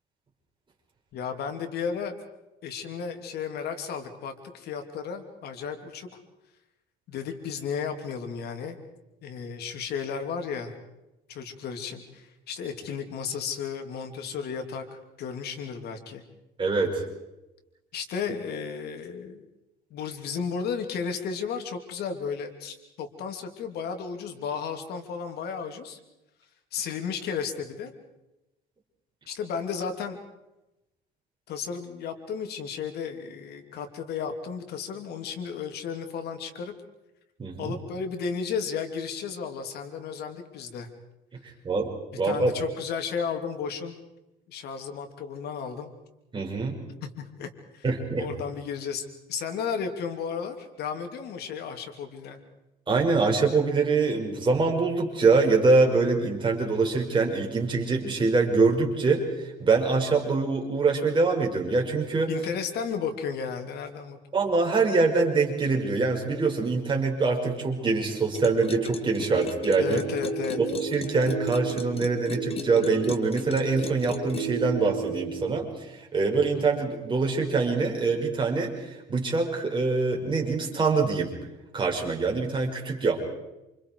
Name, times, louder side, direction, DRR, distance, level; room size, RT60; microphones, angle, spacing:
voice 1, 1.1-2.1 2.6-6.1 7.1-8.8 9.2-10.7 11.3-16.2 17.9-19.4 19.9-26.0 26.7-27.9 29.3-30.2 31.5-36.7 37.6-40.9 42.2-44.0 44.5-45.9 47.2-47.8 48.2-52.4 62.3-64.2 69.8-70.6, left 6 dB, 70° left, 6 dB, 3.0 m, -33 dB
voice 2, 16.6-17.0 37.4-37.7 41.6-42.5 46.3-46.8 47.8-48.3 52.9-62.3 64.3-70.0 70.6-81.3 81.7-83.2, right 4 dB, 30° right, 0 dB, 6.3 m, -24 dB
sound 1, 68.3-75.6, right 2 dB, 35° left, 2.2 m, -33 dB
28.0 x 28.0 x 4.8 m, 0.96 s
cardioid pair, 110°, 17 cm